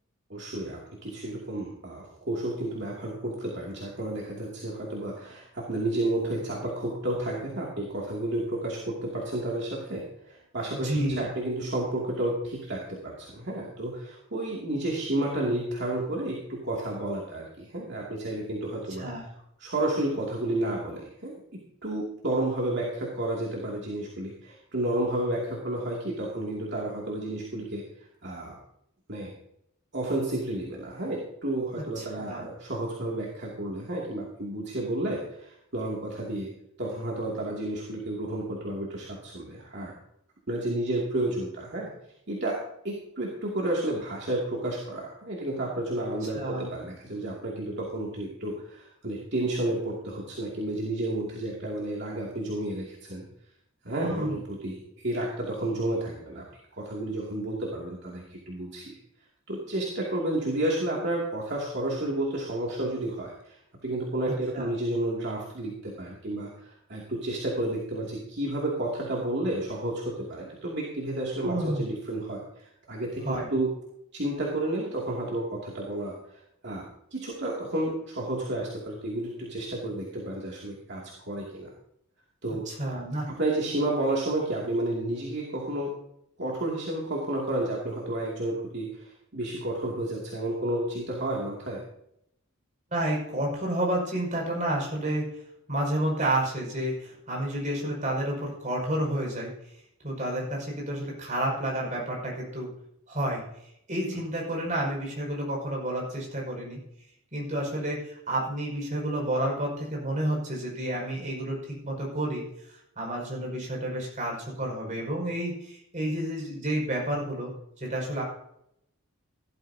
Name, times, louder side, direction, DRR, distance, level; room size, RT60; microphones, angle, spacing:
voice 1, 0.3-19.0 19.6-21.3 21.8-27.8 28.2-28.5 29.1-29.3 29.9-36.5 36.8-39.9 40.5-41.9 42.3-42.6 42.8-53.2 53.8-56.4 56.8-59.0 59.5-73.2 73.5-73.7 74.1-76.8 77.1-81.7 82.4-82.6 83.3-85.9 86.4-91.8, right 1 dB, 50° right, -4 dB, 2.6 m, -31 dB
voice 2, 10.7-11.3 19.0-19.2 31.8-32.5 46.3-46.7 54.0-54.4 64.5-64.7 71.4-71.9 73.2-73.5 82.7-83.3 92.9-95.4 95.7-99.8 100.0-102.7 103.1-103.4 103.9-106.8 107.3-117.5 117.8-118.2, right 1 dB, 35° right, -2 dB, 5.7 m, -30 dB
17.0 x 12.5 x 2.8 m, 0.75 s
head